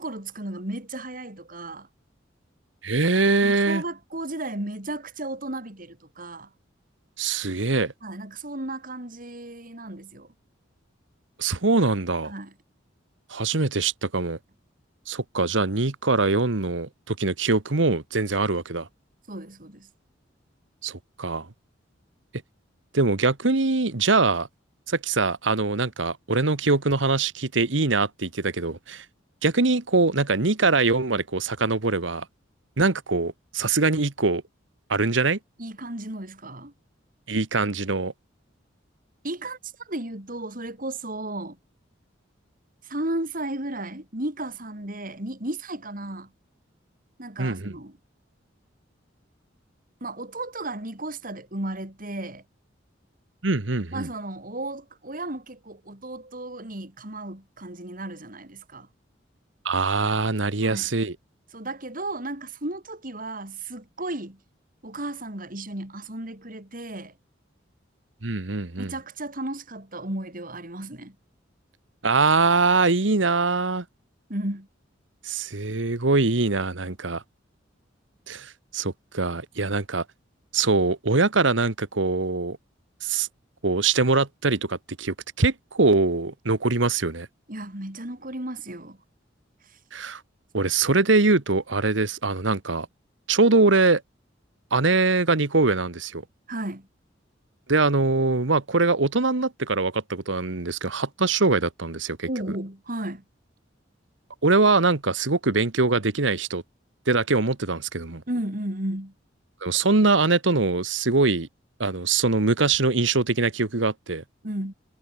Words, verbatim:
心つくのがめっちゃ早いとか、なんか小へえ、学校時代めちゃくちゃ大人びてるとか、すげえ。はい、なんかそんな感じなんですよ。そうなんだ。はい。初めて知ったかも。そっか、じゃあにからよんの時の記憶も全然あるわけだ。そうです、そうです。そっか。え、でも逆に、じゃあ、さっきさ、あの、なんか、俺の記憶の話聞いていいなって言ってたけど、逆にこう、なんかにからよんまでこう遡れば、なんかこう、さすがにいっこあるんじゃない？いい感じのですか？いい感じの。いい感じので言うと、それこそさんさいぐらい ?に かさんで、に、にさいかな。なんうんうん。かその、まあ弟がにこ下で生まれて、うんうんまあうん。その、お、親も結構弟に構う感じになるじゃないですか。あー、なりやはい。すい。そうだけど、なんかその時はすっごいお母さんが一緒に遊んでくれて、うんうんうん。めちゃくちゃ楽しかった思い出はありますね。あー、いいなー。うん。すごいいいな、なんか。そっか。いや、なんか、そう、親からなんかこう、すこうしてもらったりとかって記憶って結構残りますよね。いや、めっちゃ残りますよ。俺、それで言うと、あれです。あの、なんか、ちょうど俺、姉がにこ上なんですよ。はい。で、あのーまあ、これが大人になってから分かったことなんですけど、発達障害だったんですよ、結局。おうおう、はい。俺はなんかすごく勉強ができない人ってだけ思ってたんですけども、うんうんでもそんな姉とのすごい、あの、その昔の印象的な記憶があって、うん。うん。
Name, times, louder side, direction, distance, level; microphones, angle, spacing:
voice 1, 0.0-1.9 3.4-6.5 8.0-10.3 12.2-12.5 19.3-19.9 35.6-36.7 39.2-41.6 42.8-46.3 47.2-48.0 50.0-52.4 53.9-58.9 60.6-60.9 61.5-64.4 64.8-67.1 68.7-71.2 74.3-74.7 87.5-89.0 89.6-89.8 96.5-96.9 102.3-103.2 108.3-109.1 114.4-114.7, right 1 dB, 45° right, 4.1 m, -34 dB
voice 2, 2.8-3.8 7.2-7.9 11.4-12.3 13.3-14.4 15.1-18.9 20.8-21.5 22.9-24.5 24.9-29.0 29.4-32.2 32.8-34.4 34.9-35.4 37.3-38.1 47.4-47.7 53.4-54.1 59.6-61.1 68.2-68.9 72.0-73.8 75.2-77.2 78.3-80.0 80.5-82.6 83.0-83.3 83.6-87.3 89.9-90.2 90.5-92.9 93.3-94.0 94.7-96.2 97.7-102.3 104.4-106.6 107.1-108.2 109.6-111.5 111.8-114.2, right 3 dB, 75° right, 1.4 m, -23 dB
head